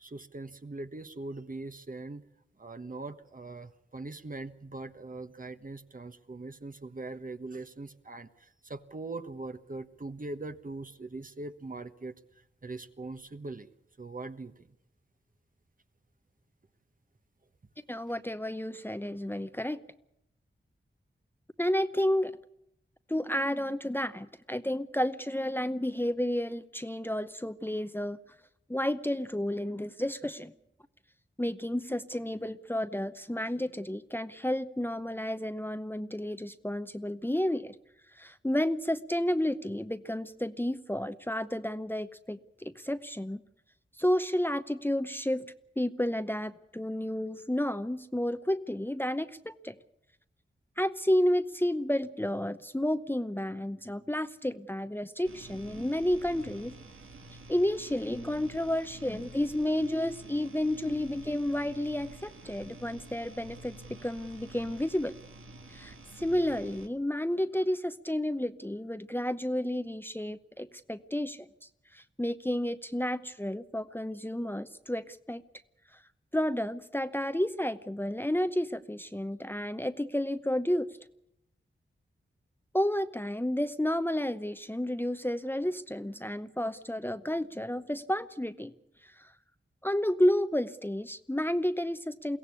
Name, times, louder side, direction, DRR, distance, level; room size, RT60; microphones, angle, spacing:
voice 1, 0.0-2.2 2.6-12.1 12.6-13.7 14.0-14.7, right 2 dB, 40° right, 9 dB, 1.3 m, -41 dB
voice 2, 17.9-19.8 21.6-22.3 23.1-28.2 28.7-30.5 31.4-37.8 38.1-43.4 44.0-45.4 45.8-49.8 50.8-56.7 57.5-63.7 64.0-65.1 65.7-75.4 75.9-76.0 76.3-80.9 82.7-88.7 89.0-89.3 89.8-92.4, left 1 dB, 10° left, 11 dB, 0.8 m, -31 dB
sound 1, 55.2-66.9, right 2 dB, 85° right, 1.6 m, -49 dB
22.5 x 16.0 x 8.5 m, 0.81 s
cardioid pair, 45°, 21 cm